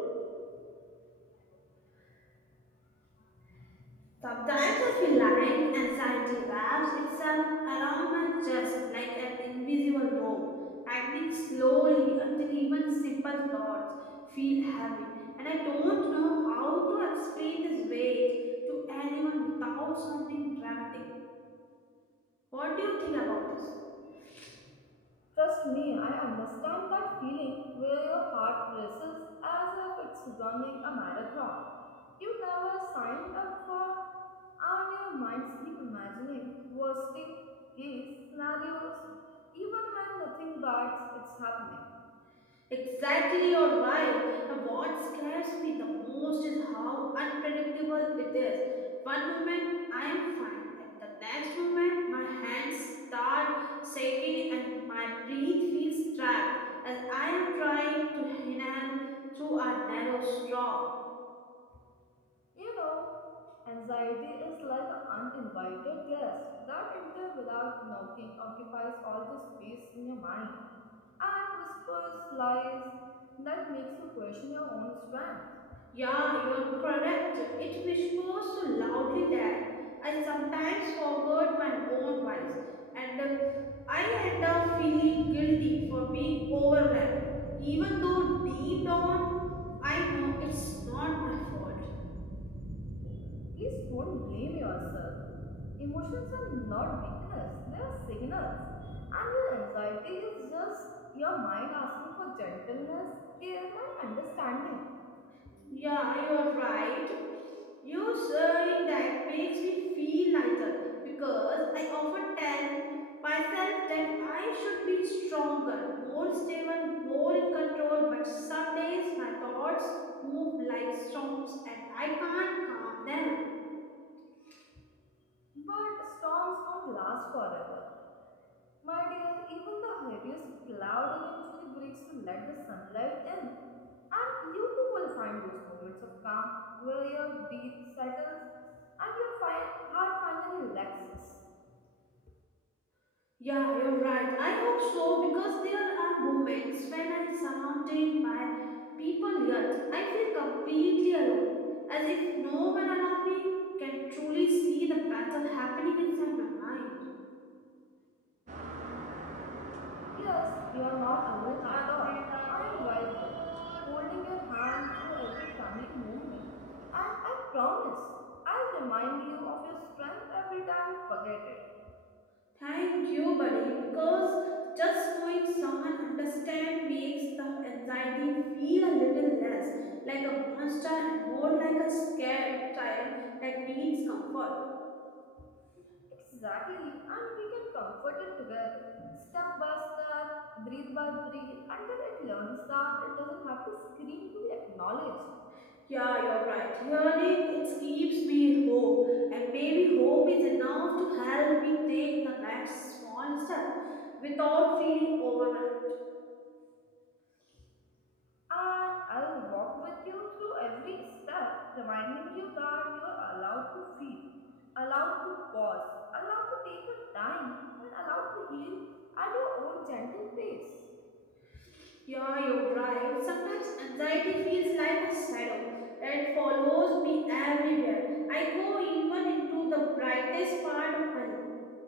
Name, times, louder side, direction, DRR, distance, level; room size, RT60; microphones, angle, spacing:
voice 1, 4.2-10.5 10.9-13.9 14.3-15.1 15.4-18.4 18.7-21.0 22.5-23.7 24.3-24.5 42.7-48.7 49.0-52.9 53.1-59.0 59.3-60.9 75.9-79.7 80.0-82.5 82.9-83.5 83.9-87.3 87.6-89.3 89.8-91.8 105.5-107.3 107.8-112.8 113.2-119.9 120.2-123.4 143.4-148.7 149.0-151.5 151.9-157.0 161.1-161.2 172.6-179.7 180.0-183.1 183.4-184.6 195.9-203.8 204.2-205.7 221.7-231.4, equal, 10° left, -5 dB, 1.8 m, -30 dB
voice 2, 25.4-31.7 32.2-34.0 34.6-37.4 37.8-39.0 39.5-41.8 62.6-63.1 63.7-70.6 71.2-72.8 73.4-75.4 93.6-95.2 95.8-98.6 98.9-100.8 101.1-103.1 103.4-104.9 125.6-127.9 128.8-133.6 134.1-138.4 139.0-141.2 160.2-163.4 163.9-166.5 166.9-168.0 168.4-171.6 186.1-188.9 189.3-195.2 208.5-214.2 214.8-215.9 216.1-218.8 219.1-220.6, left 2 dB, 40° left, 3 dB, 0.4 m, -36 dB
sound 1, 85.1-99.0, right 1 dB, 85° right, 1.6 m, -41 dB
sound 2, 158.5-167.0, right 3 dB, 35° right, 0.7 m, -41 dB
11.5 x 5.0 x 5.1 m, 2.2 s
head